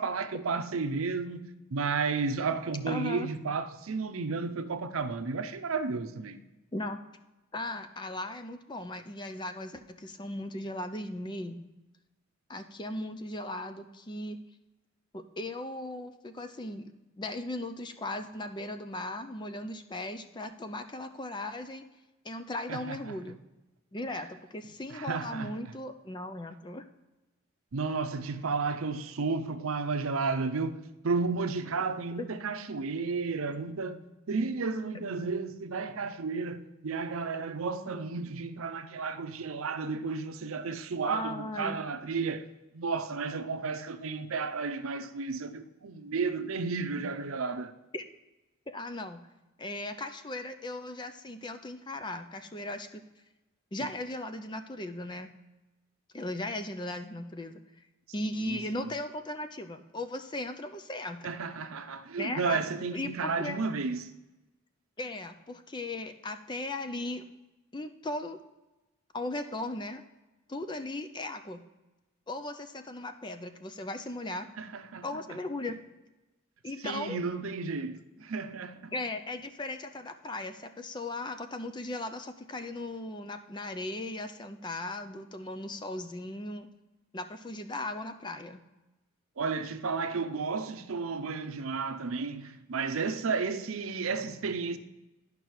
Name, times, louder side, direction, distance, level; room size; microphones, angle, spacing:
voice 1, 0.0-6.4 22.7-23.1 24.9-25.5 27.7-34.0 34.3-42.4 42.7-47.7 58.4-58.9 61.2-64.1 74.6-75.0 76.8-78.9 89.4-94.8, right 4 dB, 90° right, 0.6 m, -32 dB
voice 2, 2.9-3.3 6.7-7.0 7.5-11.7 12.5-14.4 15.1-16.9 17.2-21.8 22.2-23.4 23.9-26.8 32.2-32.3 41.1-41.8 47.9-48.0 48.7-49.2 49.6-53.0 53.7-55.3 56.1-57.6 58.1-61.3 62.2-63.7 65.0-67.3 67.7-68.4 69.1-70.0 70.5-71.6 72.3-74.5 75.0-75.8 76.6-77.2 78.9-86.7 87.1-88.6, left 2 dB, 20° left, 0.5 m, -37 dB
10.5 x 5.3 x 4.7 m
head